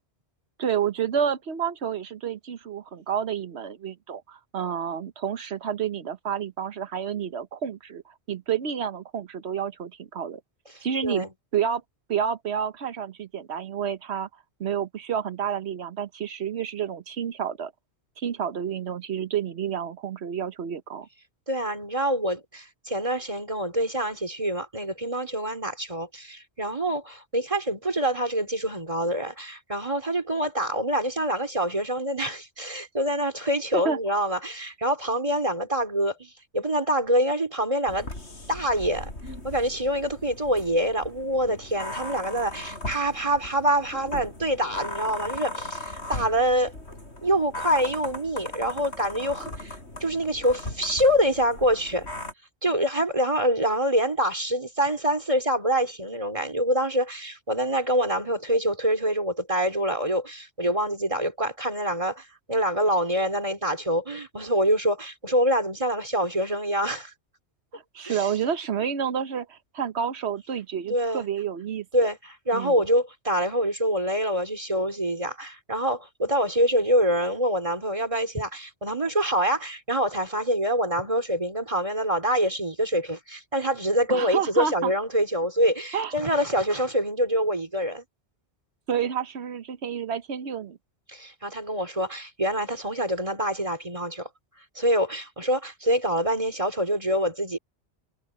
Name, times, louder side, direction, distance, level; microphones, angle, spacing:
voice 1, 0.6-10.4 10.8-11.3 11.5-11.8 12.1-14.3 14.6-17.7 18.2-21.1 33.7-34.0 67.7-71.8 72.5-72.8 84.1-84.9 85.9-86.1 88.9-90.8, right 8 dB, 70° right, 1.3 m, -29 dB
voice 2, 21.5-38.1 38.5-39.1 39.4-46.7 47.2-52.1 52.6-67.1 68.0-68.3 70.9-71.3 71.9-88.0 91.1-94.3 94.7-97.6, equal, 30° right, 3.3 m, -25 dB
sound 1, 37.9-52.3, left 1 dB, 70° left, 6.5 m, -38 dB
omnidirectional pair, 1.2 m